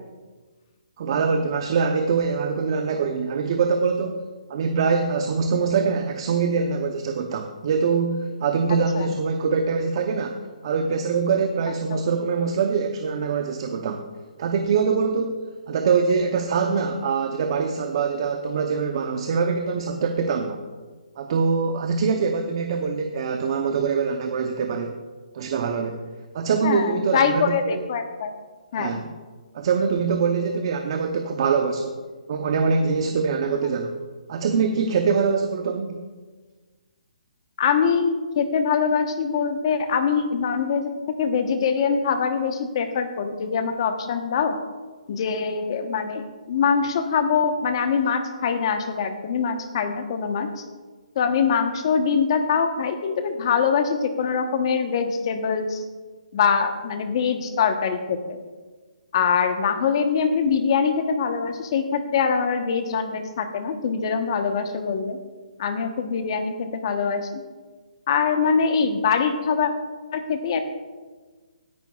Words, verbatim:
খুব ভালো বলে তুমি, আসলে আমি তো এভাবে কোনো রান্না করিনি। আমি কি করতাম বলতো, আমি প্রায় আহ, সমস্ত মশলাকে না একসঙ্গে দিয়ে রান্না করার চেষ্টা করতাম, যেহেতু আহ, তুমি তো জানো আচ্ছা। যে সময় খুব একটা বেশি থাকে না। আর ওই প্রেসার কুকারে প্রায় আচ্ছা। সমস্ত রকমের মশলা দিয়ে একসঙ্গে রান্না করার চেষ্টা করতাম। তাতে কি হতো বলতো, আর তাতে ওই যে একটা স্বাদ না, আহ, যেটা বাড়ির স্বাদ বা যেটা তোমরা যেভাবে বানাও সেভাবে কিন্তু আমি স্বাদটা পেতাম না। আহ, তো আচ্ছা ঠিক আছে, এবার তুমি একটা বললে আহ, তোমার মতো করে এবার রান্না করা যেতে পারে, তো সেটা ভালো হবে। আচ্ছা বন্ধু হ্যাঁ, তুমি তো ট্রাই রান্না করে করতে, দেখো একবার। হ্যাঁ। হ্যাঁ, আচ্ছা বন্ধু তুমি তো বললে যে তুমি রান্না করতে খুব ভালোবাসো এবং অনেক অনেক জিনিস তুমি রান্না করতে জানো। আচ্ছা তুমি কি খেতে ভালোবাসো বলো তো আমাকে? আমি খেতে ভালোবাসি বলতে, আমি ননভেজ থেকে ভেজিটেরিয়ান খাবারই বেশি প্রেফার করি। যদি আমাকে অপশন দাও যে মানে মাংস খাবো, মানে আমি মাছ খাই না, আসলে একদমই মাছ খাই না, কোনো মাছ। তো আমি মাংস ডিমটা তাও খাই, কিন্তু আমি ভালোবাসি যে কোনো রকমের ভেজিটেবলস বা মানে ভেজ তরকারি খেতে। আর না হলে এমনি আমি বিরিয়ানি খেতে ভালোবাসি, সেই ক্ষেত্রে আর আমার ভেজ নন ভেজ থাকে না, তুমি যেরকম ভালোবাসো বললে। আমিও খুব বিরিয়ানি খেতে ভালোবাসি। আর মানে এই বাড়ির খাবার খেতেই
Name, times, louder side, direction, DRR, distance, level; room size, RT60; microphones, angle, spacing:
voice 1, 1.0-14.0 14.4-15.4 15.7-20.7 21.2-25.0 25.3-26.0 26.3-27.8 28.7-29.1 29.5-31.9 32.3-34.0 34.3-36.0, right 5 dB, 40° right, 5 dB, 0.8 m, -24 dB
voice 2, 26.6-28.3 28.7-29.0 37.6-44.6 45.1-50.6 51.1-55.8 56.3-58.4 59.1-65.2 65.6-67.4 68.1-69.7 70.1-70.6, left 6 dB, 40° left, 7 dB, 1.1 m, -23 dB
16.5 x 10.5 x 2.4 m, 1.4 s
hypercardioid pair, 165°, 4 cm